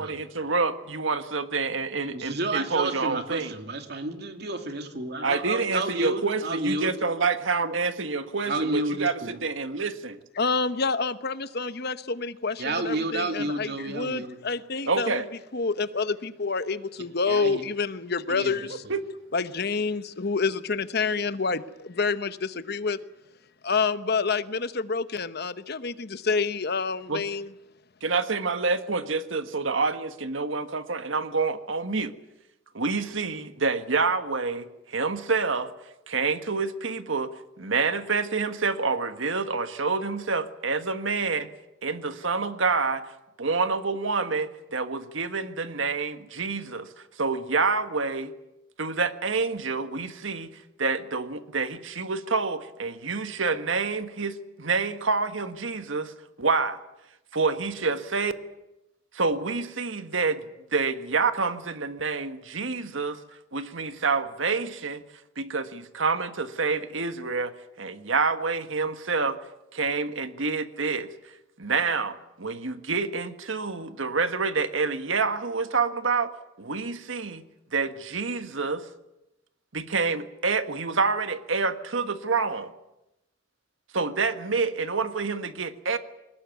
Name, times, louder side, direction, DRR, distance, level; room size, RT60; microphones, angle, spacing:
voice 1, 0.0-3.5 5.2-9.1 9.4-10.2 14.9-15.3 18.9-19.0 27.1-27.2 28.0-32.1 32.7-35.7 36.1-37.3 37.6-41.5 41.8-43.0 43.4-48.3 48.8-56.1 56.4-56.8 57.3-58.3 59.1-60.4 60.7-63.2 63.5-65.0 65.4-69.4 69.7-71.1 71.6-76.3 76.6-77.4 77.7-78.8 79.7-82.7 83.9-86.0, right 4 dB, 70° right, 9 dB, 1.6 m, -27 dB
voice 2, 2.1-6.9 8.4-9.4 12.6-14.4 17.3-17.6 18.3-18.9, right 2 dB, 55° right, 6 dB, 2.7 m, -31 dB
voice 3, 10.4-15.2 15.5-18.8 19.3-23.0 23.6-27.5, left 4 dB, 50° left, 12 dB, 1.0 m, -28 dB
21.5 x 19.5 x 9.4 m, 0.92 s
head